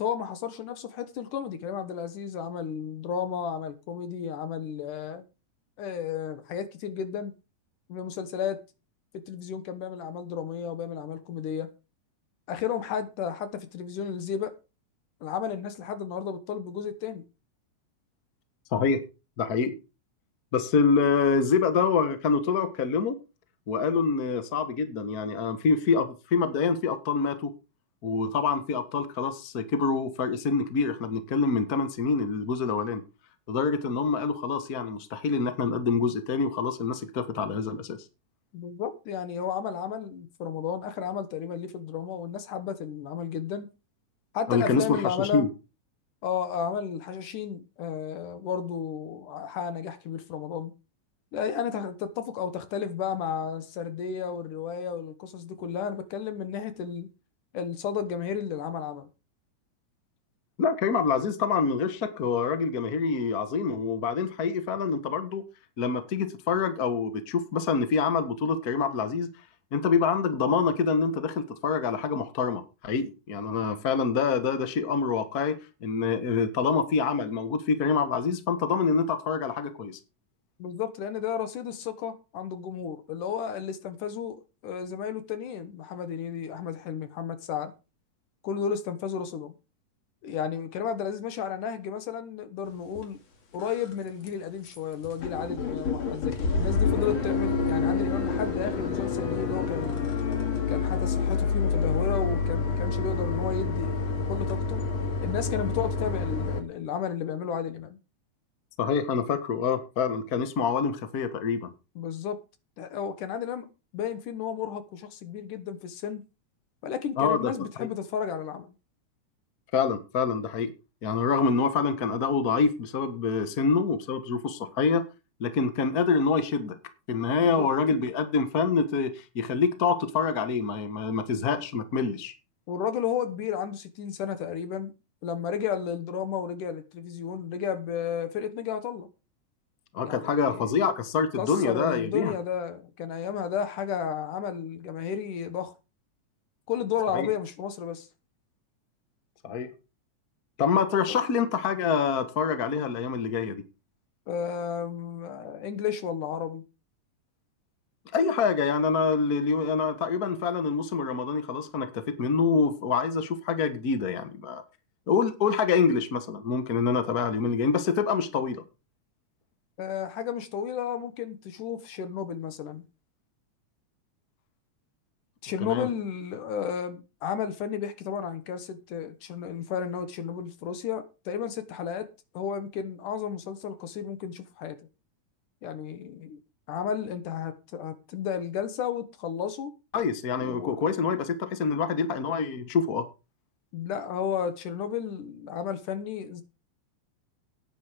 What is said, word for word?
هو ما حصرش نفسه في حته الكوميدي. كريم عبد العزيز عمل دراما، عمل كوميدي، عمل آه، آه، حاجات كتير جدا في مسلسلات. في التلفزيون كان بيعمل اعمال دراميه وبيعمل اعمال كوميديه. اخرهم حتى حتى في التلفزيون الزيبق، العمل الناس لحد النهارده بتطالب بالجزء الثاني. صحيح، ده حقيقي. بس ال- الزئبق ده هو كانوا طلعوا اتكلموا وقالوا ان صعب جدا. يعني آه، في في في مبدئيا في ابطال ماتوا، وطبعا في ابطال خلاص كبروا فرق سن كبير. احنا بنتكلم من ثمان سنين الجزء الاولاني، لدرجه ان هم قالوا خلاص يعني مستحيل ان احنا نقدم جزء تاني، وخلاص الناس اكتفت على هذا الاساس. بالظبط. يعني هو عمل عمل في رمضان، اخر عمل تقريبا ليه في الدراما، والناس حبت العمل جدا. حتى اللي كان الافلام اسمه اللي عملها، الحشاشين. اه عمل الحشاشين آه برضو حقق نجاح كبير في رمضان. لا يعني تخ- تتفق او تختلف بقى مع السرديه والروايه والقصص دي كلها، انا بتكلم من ناحيه ال- الصدى الجماهيري اللي العمل عمله. لا، كريم عبد العزيز طبعا من غير شك هو راجل جماهيري عظيم. وبعدين في حقيقي فعلا انت برضو لما بتيجي تتفرج او بتشوف مثلا ان في عمل بطولة كريم عبد العزيز، انت بيبقى عندك ضمانة كده ان انت داخل تتفرج على حاجة محترمة حقيقي. يعني انا فعلا ده ده ده شيء امر واقعي، ان طالما في عمل موجود فيه كريم عبد العزيز فانت ضامن ان انت هتتفرج على حاجة كويسة. بالظبط، لان ده رصيد الثقه عند الجمهور اللي هو اللي استنفذه آه، زمايله التانيين، محمد هنيدي، احمد حلمي، محمد سعد، كل دول استنفذوا رصيدهم. يعني كريم عبد العزيز ماشي على نهج مثلا نقدر نقول قريب من الجيل القديم شويه، اللي هو جيل عادل امام واحمد زكي. الناس دي فضلت تعمل، يعني عادل امام لحد اخر مسلسل ليه اللي هو كان كان حتى صحته فيه متدهوره، وكان ما كانش بيقدر ان هو يدي كل طاقته. الناس كانت بتقعد تتابع ال- ال- العمل اللي بيعمله عادل امام. صحيح، انا فاكره. اه فعلا كان اسمه عوالم خفية تقريبا. بالظبط. هو كان عادل امام باين فيه ان هو مرهق وشخص كبير جدا في السن، ولكن كان اه ده الناس ده بتحب صحيح. تتفرج على العمل. فعلا فعلا ده حقيقي. يعني رغم ان هو فعلا كان اداؤه ضعيف بسبب سنه وبسبب ظروفه الصحيه، لكن كان قادر ان هو يشدك في النهايه. هو بالظبط. الراجل بيقدم فن ت- يخليك تقعد تتفرج عليه، ما, ما, ما تزهقش ما تملش. والراجل وهو كبير عنده ستين سنة تقريبا، لما رجع للدراما ورجع للتلفزيون رجع بفرقة ناجي عطا الله. اه كانت حاجه يعني فظيعه كسرت الدنيا كسر ده الدنيا، اياميها. ده كان أيامها ده حاجة، عمل جماهيري ضخم. كل الدول العربية صحيح، مش في مصر بس. صحيح. طب ما ترشح لي انت حاجه اتفرج عليها الايام اللي جايه دي؟ أم، انجليش ولا عربي؟ اي حاجه. يعني انا ال- اليوم انا تقريبا فعلا الموسم الرمضاني خلاص انا اكتفيت منه، وعايز اشوف حاجه جديده. يعني ما قول قول حاجه انجليش مثلا ممكن ان انا اتابعها اليومين اللي جايين، بس تبقى مش طويله. أه، حاجة مش طويلة، ممكن تشوف شيرنوبل مثلا. تشيرنوبل تمام. آه، عمل فني بيحكي طبعا عن كارثة تشيرن- المفاعل النووي تشيرنوبل في روسيا. تقريبا ست حلقات، هو يمكن أعظم مسلسل قصير ممكن تشوفه في حياتك. يعني عمل أنت هت... هتبدأ الجلسة وتخلصه. كويس، يعني كو- و... كويس ان هو يبقى ستة بحيث ان الواحد يلحق ان هو يشوفه. اه لا، هو تشيرنوبل عمل فني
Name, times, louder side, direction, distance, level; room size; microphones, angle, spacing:
voice 1, 0.0-5.2 5.8-7.3 7.9-8.6 9.3-11.7 12.5-14.5 15.2-17.2 38.5-43.7 44.3-45.5 46.2-50.7 51.3-57.1 57.5-59.1 80.6-87.7 88.4-89.5 90.2-93.2 93.5-100.0 100.7-104.0 104.3-104.8 105.2-108.0 112.0-112.4 112.8-116.2 116.8-118.7 127.4-127.7 132.7-134.9 135.2-139.1 140.0-140.8 141.4-145.7 146.7-148.1 151.1-151.2 154.3-156.6 169.8-172.8 175.4-182.1 182.3-184.8 185.6-186.4 186.7-189.7 190.4-191.0 193.7-196.4, left 8 dB, 90° left, 2.9 m, -33 dB
voice 2, 18.7-19.0 19.4-19.8 20.5-23.2 23.7-27.5 28.0-33.0 33.5-38.0 44.5-45.5 60.6-65.4 65.8-69.3 69.7-80.0 108.8-111.7 117.2-117.5 119.7-120.7 121.0-125.0 125.4-126.8 127.1-132.3 139.9-142.3 147.1-147.3 149.4-149.7 150.6-153.6 158.1-164.6 165.1-168.6 175.6-175.9 189.9-193.0, left 5 dB, 45° left, 1.3 m, -26 dB
sound 1, 92.9-93.0 93.5-93.9 94.2-94.3 94.7-94.8 95.0-106.6, left 5 dB, 60° left, 3.0 m, -28 dB
10.5 x 9.5 x 5.1 m
omnidirectional pair, 3.5 m